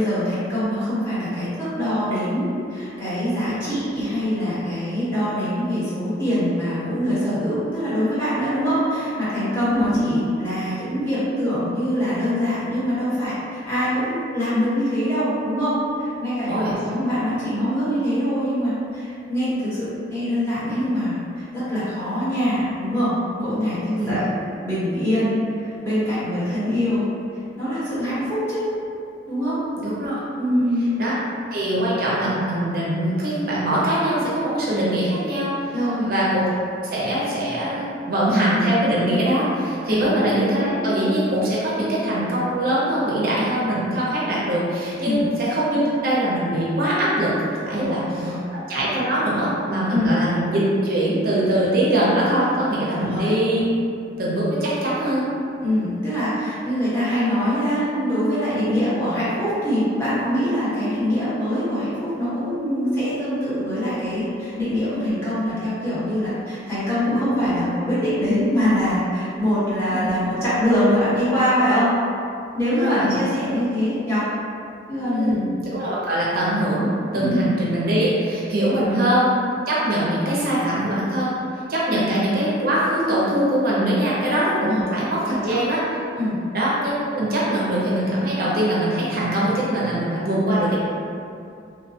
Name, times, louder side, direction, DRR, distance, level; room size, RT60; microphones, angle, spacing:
voice 1, 0.0-24.2 24.6-27.0 27.6-28.7 29.3-29.6 30.4-30.9 35.7-36.1 39.9-40.1 45.0-45.3 47.7-48.4 49.9-50.1 52.9-53.3 55.6-71.9 72.5-74.2 74.9-75.3 77.2-77.4 78.6-79.0 81.9-82.0 84.6-84.8 85.2-85.6 86.2-86.4, equal, 15° left, -13 dB, 1.0 m, -23 dB
voice 2, 9.6-10.0 16.4-16.7 24.0-24.1 29.8-30.2 31.0-31.1 31.5-35.7 36.0-36.5 36.8-47.3 47.6-53.7 54.2-55.3 69.9-70.1 72.7-73.1 75.1-79.3 79.7-81.4 81.7-85.8 86.5-90.7, right 1 dB, 55° right, -6 dB, 0.5 m, -22 dB
2.8 x 2.1 x 2.7 m, 2.4 s
head